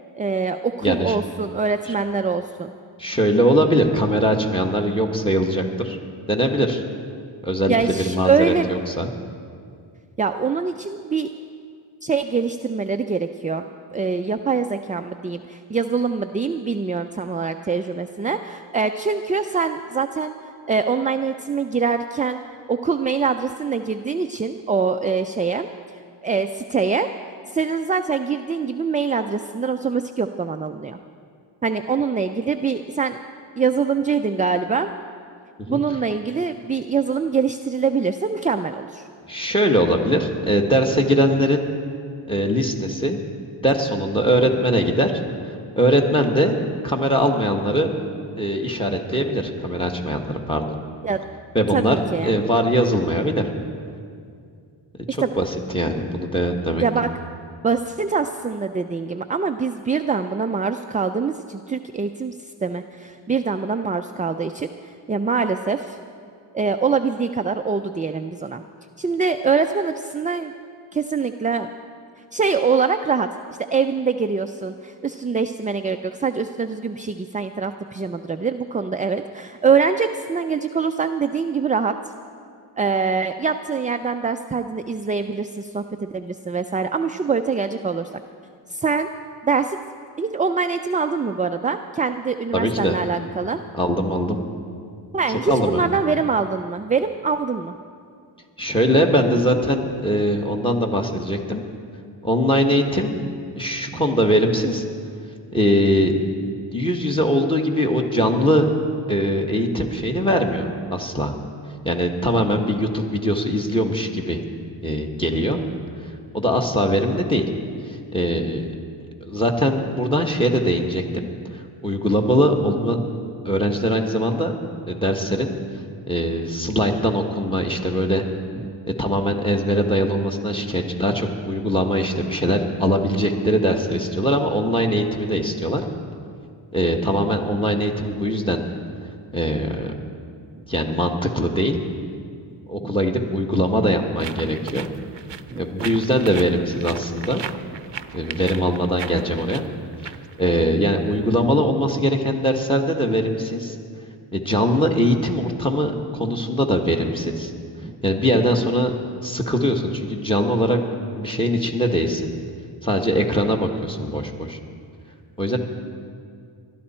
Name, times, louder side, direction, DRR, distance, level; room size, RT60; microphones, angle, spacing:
voice 1, 0.2-2.7 7.7-8.7 10.2-11.3 12.0-13.7 13.9-20.3 20.7-22.4 22.7-27.1 27.5-31.0 31.6-33.2 33.6-34.9 35.7-39.1 51.0-51.2 51.7-52.4 55.1-55.3 56.8-57.1 57.6-62.3 62.6-66.0 66.5-68.6 69.0-70.5 70.9-71.7 72.3-73.3 73.7-82.0 82.8-88.1 88.7-89.1 89.4-89.8 90.2-93.6 95.1-97.8 103.9-104.0 142.8-142.9 145.5-145.6 157.8-157.9 162.0-162.1, right 5 dB, 15° right, 7 dB, 0.4 m, -24 dB
voice 2, 0.8-1.2 3.0-6.0 6.3-6.8 7.4-9.1 35.7-35.8 39.3-41.6 42.3-43.2 43.6-45.1 45.8-46.6 46.8-47.9 48.4-50.7 51.6-53.5 55.0-56.8 92.5-93.0 93.7-94.4 95.5-95.9 98.6-101.6 102.2-103.2 103.6-104.8 105.5-106.2 106.4-108.7 109.1-111.3 111.9-114.4 114.8-115.6 116.3-117.5 117.9-118.6 119.2-121.3 121.5-123.0 123.5-124.6 124.9-125.5 126.1-128.2 129.0-135.8 136.7-138.6 139.3-139.9 140.7-141.8 142.7-144.9 145.6-147.4 148.1-149.6 150.0-153.8 154.3-157.5 158.0-158.9 159.2-160.8 161.2-162.3 162.8-164.6 165.4-165.6, equal, 10° left, 4 dB, 1.6 m, -21 dB
sound 1, 144.2-151.2, right 9 dB, 60° right, 0.7 m, -36 dB
20.5 x 12.0 x 4.4 m, 2.3 s
cardioid pair, 70°, 50 cm